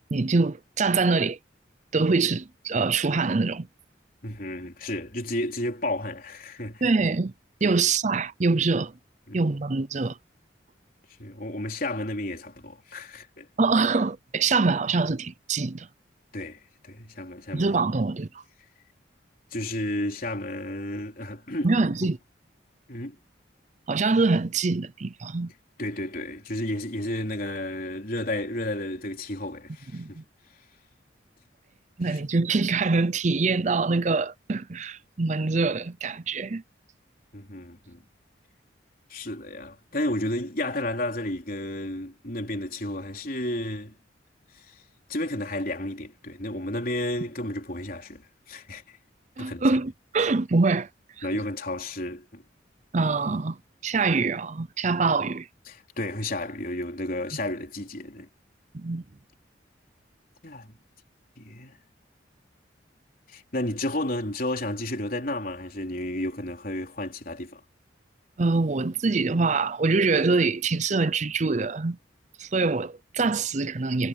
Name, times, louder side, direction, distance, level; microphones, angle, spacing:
voice 1, 0.1-1.4 1.9-3.7 6.8-7.3 7.6-8.9 9.3-10.2 13.6-15.9 17.5-18.3 21.6-22.2 23.9-25.5 29.9-30.2 32.0-36.6 49.4-50.9 51.2-51.3 52.9-53.6 53.8-55.5 58.7-59.0 68.4-72.0 72.4-74.1, right 3 dB, 40° right, 0.6 m, -24 dB
voice 2, 4.2-6.8 7.6-7.7 9.3-9.4 11.2-13.5 16.3-17.7 19.5-21.7 22.9-23.2 25.8-30.2 32.1-32.2 37.3-38.0 39.1-43.9 44.6-44.7 45.1-49.0 49.4-49.6 51.2-52.4 55.7-58.3 60.4-60.8 61.4-61.8 63.3-67.6, left 1 dB, 50° left, 3.9 m, -32 dB
head